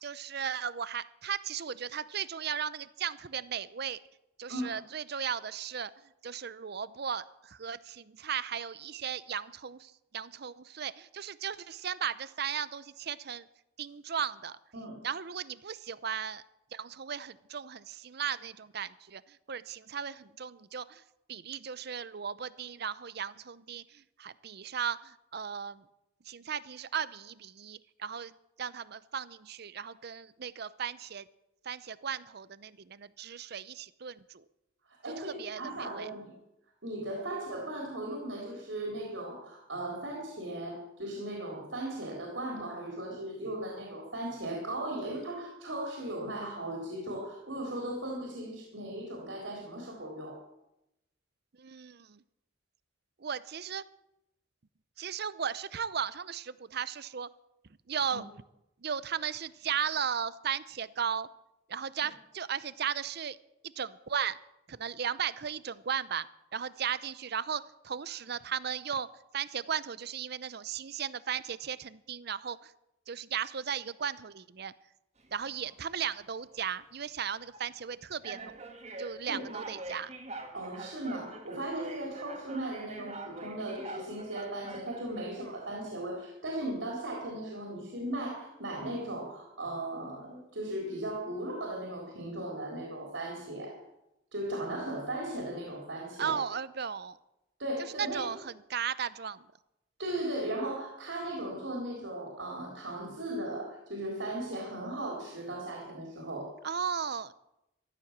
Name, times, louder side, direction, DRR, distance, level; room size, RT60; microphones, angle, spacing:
voice 1, 0.0-4.0 4.4-5.9 6.2-13.5 13.8-14.6 15.0-16.4 16.7-21.0 21.3-25.8 26.3-28.3 28.6-31.3 31.6-34.4 35.2-35.6 35.9-36.1 51.6-52.2 53.2-53.8 55.0-57.3 57.9-58.2 58.8-61.3 61.7-63.4 63.8-64.4 64.7-66.3 66.5-69.1 69.3-72.7 73.1-74.7 75.3-78.6 79.0-80.1 96.2-97.2 97.8-99.4 106.6-107.3, right 7 dB, 55° right, 17 dB, 0.6 m, -36 dB
voice 2, 34.9-36.3 36.8-50.4 58.1-58.2 79.3-79.5 80.5-93.7 94.3-96.3 97.6-98.2 100.0-106.5, right 1 dB, 75° right, -1 dB, 3.9 m, -37 dB
sound 1, 75.2-75.7 76.5-76.7 77.5-77.7 78.2-85.5, right 2 dB, 35° right, 1.9 m, -45 dB
14.5 x 13.0 x 7.4 m, 0.87 s
head